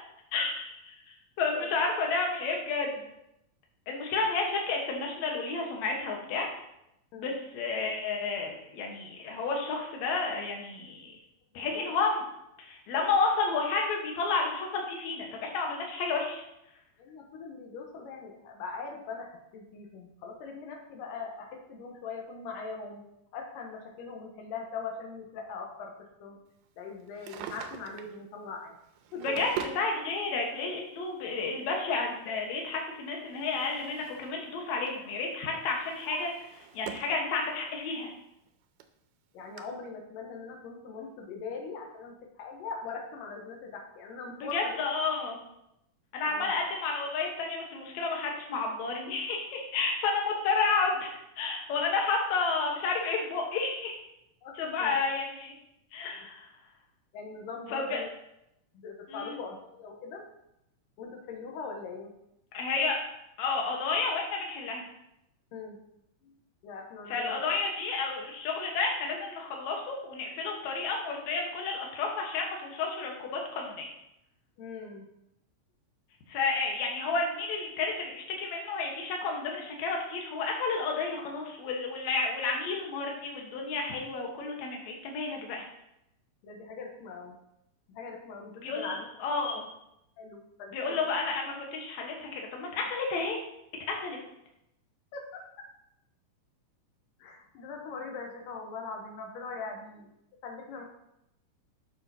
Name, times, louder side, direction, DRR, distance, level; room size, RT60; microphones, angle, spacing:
voice 1, 0.3-0.9 1.4-3.1 3.9-6.5 7.2-11.1 11.5-12.2 12.6-16.4 29.2-38.1 44.4-45.4 46.1-54.0 54.6-55.5 55.9-56.5 57.7-58.0 59.1-59.4 62.5-63.0 63.4-64.9 67.1-73.9 76.3-85.7 88.6-89.6 90.7-93.4 93.9-94.2, left 4 dB, 65° left, 1 dB, 2.4 m, -31 dB
voice 2, 11.5-11.8 17.0-23.0 23.3-25.9 26.2-26.4 26.8-28.8 29.1-29.2 39.3-42.1 42.4-44.8 46.2-46.5 54.4-54.9 56.1-56.3 57.1-58.1 58.7-60.2 61.0-62.1 65.5-65.8 66.2-66.3 66.6-67.4 74.6-75.1 86.4-87.4 87.9-89.1 90.2-91.0 95.1-95.7 97.2-100.1 100.4-100.8, left 4 dB, 90° left, 2 dB, 2.6 m, -41 dB
Drawer open or close, 27.0-28.2 28.9-29.9 30.9-31.0 32.8-34.4 34.6-35.0 35.5-37.2 37.6-37.7 38.5-38.6 38.8-38.9 39.6-39.7, right 9 dB, 85° right, 2.2 m, -42 dB
10.5 x 6.3 x 2.8 m, 0.82 s
omnidirectional pair, 3.8 m